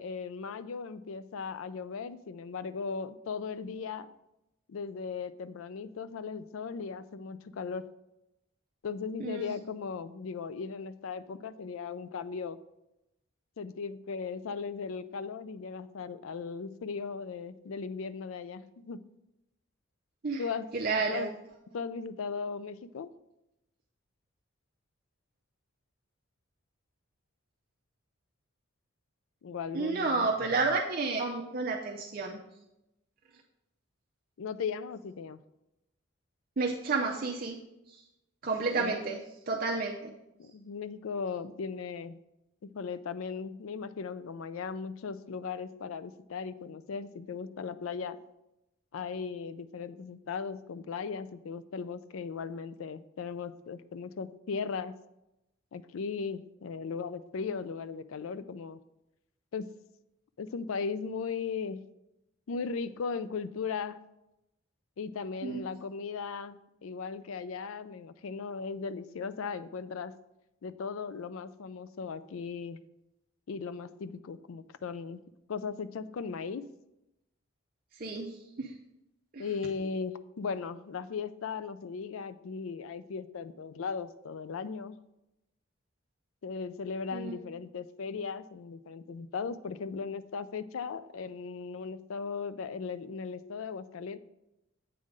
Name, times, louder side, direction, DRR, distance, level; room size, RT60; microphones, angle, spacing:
voice 1, 0.0-4.1 4.7-7.8 8.8-12.6 13.6-19.0 20.4-20.7 21.1-21.3 21.7-23.1 29.4-30.3 34.4-35.4 38.7-39.0 40.4-42.2 42.6-48.2 48.9-54.9 55.7-58.8 59.5-59.7 60.4-61.8 62.5-64.0 65.0-70.1 70.6-72.8 73.5-75.2 75.5-76.6 79.4-85.0 86.4-94.2, left 5 dB, 80° left, 14 dB, 0.4 m, -37 dB
voice 2, 9.2-9.5 20.2-20.4 20.7-21.3 29.7-32.4 36.6-37.6 38.4-39.2 39.5-40.1 65.4-65.6 78.0-78.3 78.6-78.7 79.3-79.4 87.1-87.4, right 4 dB, 45° right, 0 dB, 0.6 m, -30 dB
8.4 x 3.7 x 6.3 m, 0.90 s
head